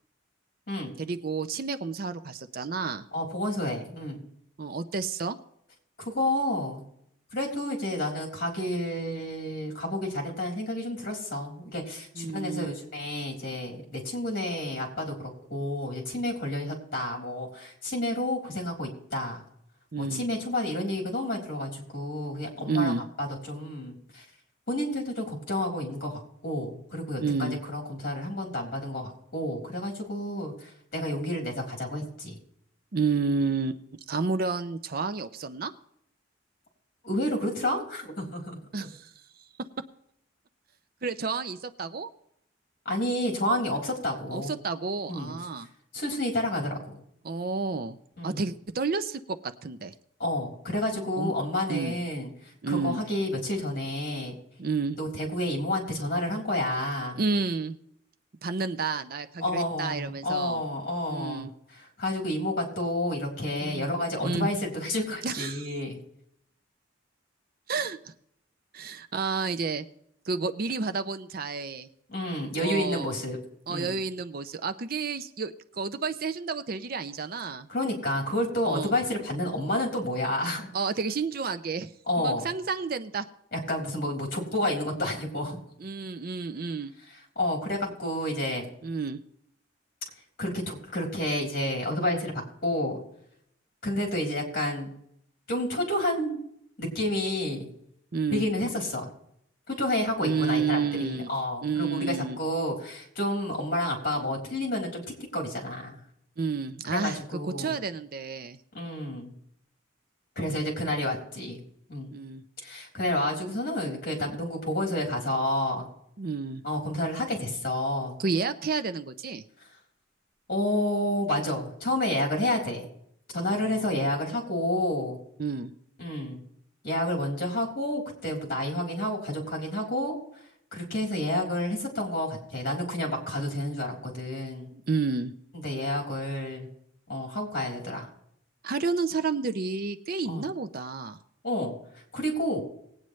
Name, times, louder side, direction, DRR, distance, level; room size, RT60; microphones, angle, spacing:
voice 1, 1.0-3.1 4.6-5.4 12.2-12.7 19.9-20.2 22.7-23.0 27.2-27.6 32.9-33.8 34.1-35.7 38.7-39.1 41.0-42.1 44.3-45.7 47.2-48.0 48.2-49.9 51.2-51.3 51.7-52.0 52.6-53.0 54.6-55.0 57.2-57.8 58.4-60.6 61.1-61.5 63.6-63.9 64.2-64.5 65.2-65.7 67.7-68.1 68.7-69.9 70.3-71.9 72.6-73.1 73.7-77.7 78.6-78.9 80.7-81.9 82.2-83.3 85.8-86.9 88.8-89.2 98.1-98.5 100.2-101.3 101.6-102.4 106.4-108.6 112.1-112.4 116.2-116.6 118.2-119.4 123.5-124.1 125.4-125.7 134.7-135.3 138.6-141.2, right 4 dB, 50° right, 10 dB, 0.5 m, -30 dB
voice 2, 3.1-4.3 6.0-6.8 7.3-15.1 15.5-19.4 20.0-24.2 24.7-32.4 37.0-38.9 42.8-44.6 45.1-45.4 45.9-47.0 48.2-48.4 50.2-52.3 52.7-54.3 55.0-57.2 59.4-61.5 62.0-66.0 72.1-73.4 73.7-73.9 77.7-80.7 82.1-82.5 83.5-85.6 87.3-88.7 90.4-93.0 93.8-94.9 95.5-96.4 96.8-97.7 98.3-99.1 99.7-106.0 106.9-107.7 108.7-109.3 110.3-111.6 111.9-112.1 112.6-115.9 116.6-118.2 120.5-122.9 123.3-125.2 126.0-126.4 126.8-130.2 130.7-134.7 135.6-136.7 137.1-138.1 140.3-140.4 141.4-141.7 142.1-142.6, left 1 dB, 50° left, 0 dB, 3.4 m, -30 dB
20.0 x 8.9 x 3.2 m, 0.72 s
head